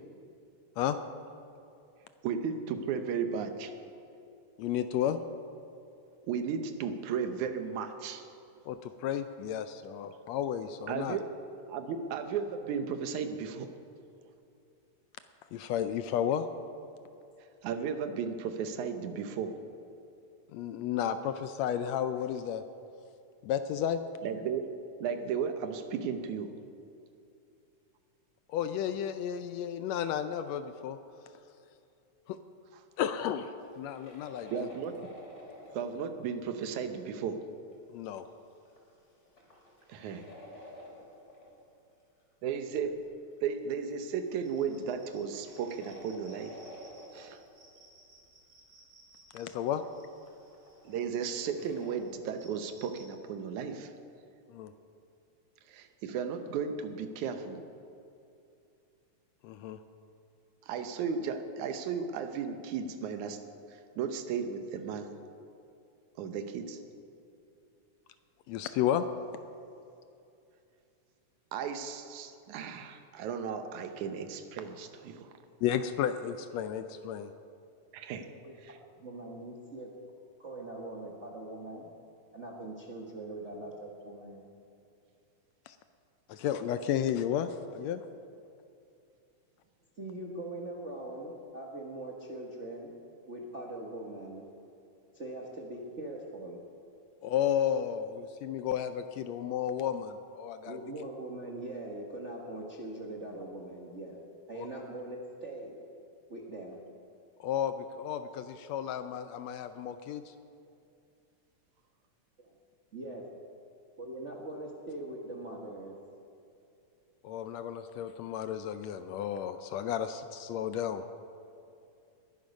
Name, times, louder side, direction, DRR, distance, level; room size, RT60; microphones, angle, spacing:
voice 1, 2.2-3.7 6.2-8.2 10.9-11.2 11.7-13.7 17.6-19.6 24.2-24.6 25.0-26.5 34.5-35.1 35.7-37.4 39.9-40.3 42.4-43.0 43.4-46.6 47.1-47.4 50.8-53.9 55.7-57.6 60.7-63.4 63.7-65.2 66.2-66.8 71.5-75.3 77.9-78.3 78.6-78.8, right 6 dB, 80° right, 8 dB, 2.4 m, -35 dB
voice 2, 4.6-5.2 8.7-11.2 15.5-16.5 20.5-22.6 23.4-24.0 28.5-31.0 32.3-32.4 33.0-34.7 37.9-38.3 49.3-49.8 54.5-54.7 59.4-59.8 68.5-69.0 75.6-77.3 85.7-85.8 86.3-88.0 97.2-100.8 107.4-110.3 117.2-121.0, left 9 dB, 75° left, 10 dB, 1.7 m, -32 dB
sound 1, 33.6-36.2 37.7-37.8 38.1-41.6 42.2-42.3 43.0-43.4 43.7-47.5 47.8-47.9 48.7-48.8 50.0-52.1, left 1 dB, 25° left, 2.8 m, -51 dB
sound 2, 44.4-53.1, right 2 dB, 35° right, 5.1 m, -60 dB
voice 3, 79.0-79.9 80.4-81.9 82.3-84.5 90.0-92.9 93.3-94.5 95.1-96.6 100.6-104.2 104.5-105.8 106.3-106.8 112.4-112.5 112.9-113.2 114.0-116.0, right 1 dB, 55° right, -1 dB, 0.8 m, -42 dB
20.5 x 11.0 x 5.3 m, 2.6 s
omnidirectional pair, 3.4 m